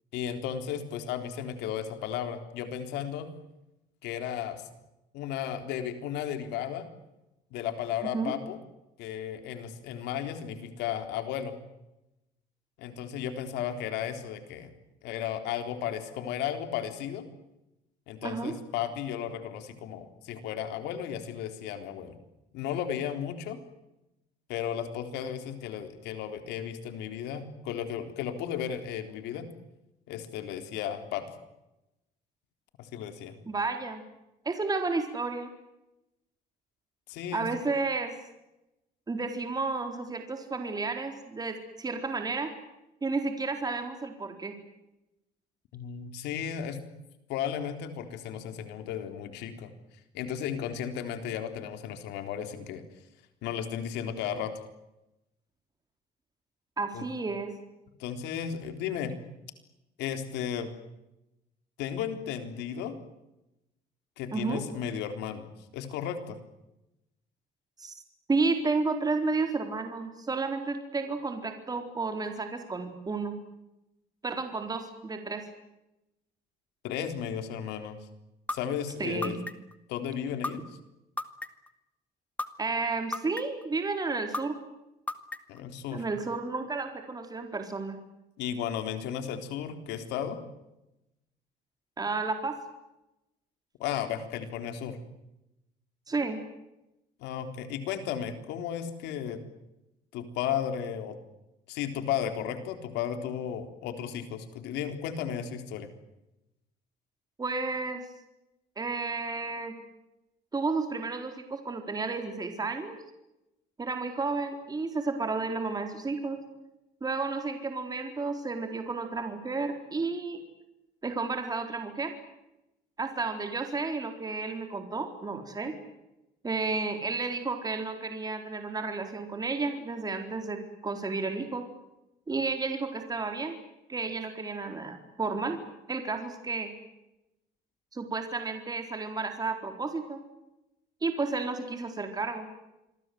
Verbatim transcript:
Y entonces, pues a mí se me quedó esa palabra. Yo pensando que era una, devi- una derivada de la palabra Ujú. papu, que en, en maya significa abuelo. Entonces yo pensaba que era eso, de que era algo parecido, como era algo parecido, Ajá. entonces papi yo lo reconocí como si fuera abuelo y así le decía a mi abuelo. No lo veía mucho, pero las pocas veces que, le- que lo he visto en mi vida, con lo que, que lo pude ver en, en mi vida, este, le decía papi, así le decía. Vaya, es una buena historia. Sí, A es un poco. veces decimos a ciertos familiares de cierta manera y ni siquiera sabemos el por qué. Mm, sí, es probablemente porque se nos enseñó desde muy chico. Y entonces inconscientemente ya lo tenemos en nuestra memoria sin que nos lo estén diciendo cada rato. Así es. Entonces, eh, dime, este, tengo entendido que tienes Ujú. medio hermanos, ¿es correcto? Sí, tengo tres medios hermanos. Solamente tengo contacto por mensajes con uno. Perdón, con dos de tres. Tres medios hermanos. ¿Sabes Sí. eh, dónde viven ellos? Em, sí, viven en el sur. En el sur. En el sur nunca las he conocido en persona. Y cuando mencionas el sur, ¿qué estado? Ah, La Paz. Ah, Baja California Sur. Sí. Ah, ok. Y cuéntame, ¿cómo es que tu padre, o sí, tu padre, ¿correcto? Tu padre tuvo otros hijos. Cu- Cuéntame esa historia. Pues eh, tuvo sus primeros dos hijos cuando tenía dieciséis años. Era muy joven y se separó de la mamá de sus hijos. Luego no sé en qué momento se metió con otra mujer y dejó embarazada a otra mujer. Hasta donde yo sé y lo que él me contó, no lo sé. Eh, él le dijo que él no quería tener una relación con ella desde antes de concebir el hijo. Y ella dijo que estaba bien, que ella no quería nada formal. El caso es que supuestamente salió embarazada a propósito y pues él no se quiso hacer cargo.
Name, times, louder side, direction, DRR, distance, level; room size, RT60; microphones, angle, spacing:
voice 1, 0.1-3.3 4.0-4.7 5.1-6.9 7.5-8.6 9.0-11.5 12.8-14.7 15.0-17.3 18.1-22.2 22.5-23.6 24.5-29.4 30.1-31.2 32.8-33.4 37.1-37.5 45.7-46.8 47.3-49.7 50.1-52.8 53.4-54.5 56.9-57.1 58.0-59.2 60.0-60.7 61.8-63.0 64.2-66.4 76.8-78.0 78.5-79.4 79.9-80.6 85.5-86.0 88.4-90.4 93.8-95.0 97.2-99.4 100.1-101.2 101.7-105.9, left 9 dB, 90° left, 8 dB, 3.8 m, -34 dB
voice 2, 18.2-18.5 33.5-34.0 34.4-35.5 37.3-38.1 39.1-42.5 43.0-44.5 56.8-57.5 64.3-64.6 67.8-68.0 68.3-73.3 74.2-75.4 79.0-79.4 82.6-84.6 85.9-88.0 92.0-92.6 96.1-96.4 107.4-108.0 108.8-109.7 110.5-113.0 113.8-116.4 117.0-120.4 121.0-122.1 123.0-125.8 126.4-131.7 132.3-133.6 133.9-135.6 135.9-136.7 137.9-140.2 141.0-142.5, right 3 dB, 20° right, 5 dB, 4.1 m, -32 dB
sound 1, 78.5-78.6 79.2-79.7 80.4-80.5 81.2-81.7 82.4-82.5 83.1-83.6 84.3-84.4 85.1-85.6, left 2 dB, 10° left, 2.0 m, -32 dB
28.0 x 22.5 x 7.9 m, 0.93 s
cardioid pair, 110°, 17 cm